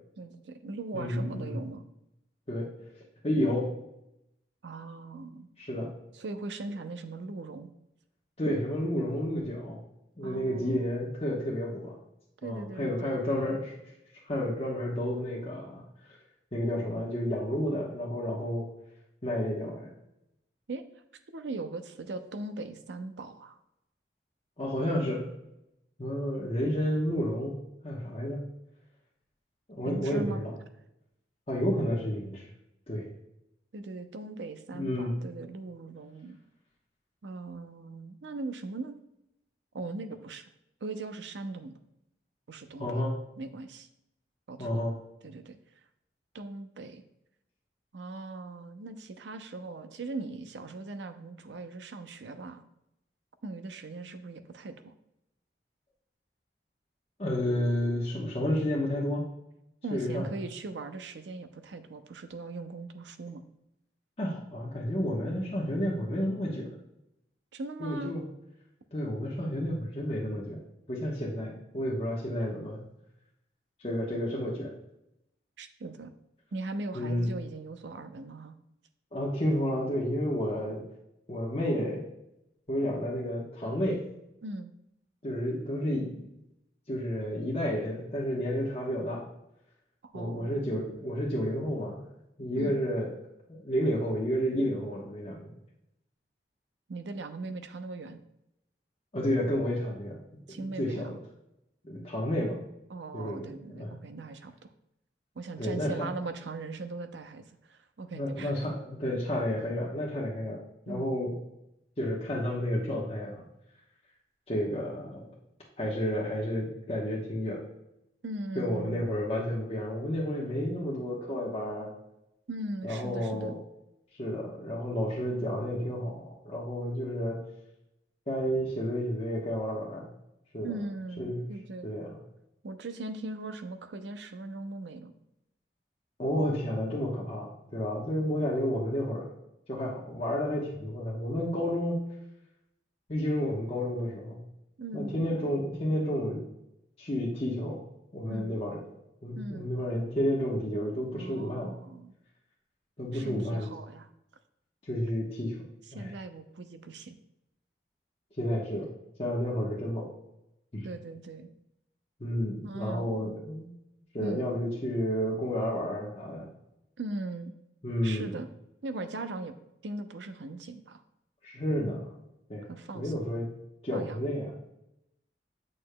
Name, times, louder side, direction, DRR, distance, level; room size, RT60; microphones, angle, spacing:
voice 1, 0.2-1.8 4.6-5.5 6.1-7.7 10.2-10.9 12.4-13.2 20.7-20.8 21.3-23.6 29.8-30.4 33.7-36.4 37.2-39.0 39.7-40.5 40.8-41.7 42.5-43.0 43.4-43.9 44.5-44.9 45.2-45.6 46.3-47.0 47.9-52.6 53.4-54.9 59.8-63.4 67.5-68.2 75.6-76.1 76.5-78.6 84.4-84.7 90.0-90.7 92.5-92.8 96.9-98.2 100.5-101.2 102.9-104.7 105.4-108.6 110.9-111.1 118.2-119.0 122.5-123.6 130.6-131.9 132.6-135.1 144.8-145.3 148.2-148.6 149.4-149.7 151.1-152.1 153.1-154.1 155.9-157.2 160.8-161.5 162.6-163.3 164.2-164.5 167.0-167.5 168.0-168.5 168.8-169.6 169.8-171.0 172.7-173.3 173.9-174.2, right 2 dB, 80° right, 10 dB, 0.6 m, -39 dB
voice 2, 0.9-1.6 2.5-2.7 3.2-3.7 5.6-5.9 8.4-9.8 10.2-11.9 12.4-13.8 14.3-15.8 16.5-18.7 19.2-19.9 24.6-25.3 26.0-27.5 27.8-28.4 29.8-30.5 31.5-32.5 32.9-33.1 34.7-35.1 42.8-43.1 44.6-45.0 57.2-59.2 59.9-60.3 64.2-66.8 67.8-68.2 68.9-70.6 70.9-72.9 73.8-74.7 76.9-77.3 79.1-80.8 81.3-82.1 82.7-84.0 85.2-86.2 86.9-89.2 90.1-92.1 92.4-93.1 93.5-95.5 99.1-100.2 100.5-101.1 101.8-102.6 103.1-103.9 105.6-106.1 108.1-110.6 110.9-111.4 112.0-113.4 114.5-115.3 115.8-117.6 118.6-121.9 122.8-123.6 124.2-127.4 128.3-130.1 130.5-130.7 131.2-131.4 131.8-132.2 136.2-139.3 139.7-142.0 143.1-144.4 144.9-146.4 147.0-147.8 148.1-148.8 149.2-151.7 153.0-153.7 154.8-155.6 155.9-156.1 158.4-158.9 159.2-160.0 160.7-160.9 162.2-163.7 164.1-166.5 167.8-168.3 171.4-172.1 172.5-172.7 172.9-173.5 173.8-174.5, equal, 35° left, -5 dB, 1.0 m, -31 dB
8.5 x 6.5 x 2.2 m, 0.83 s
head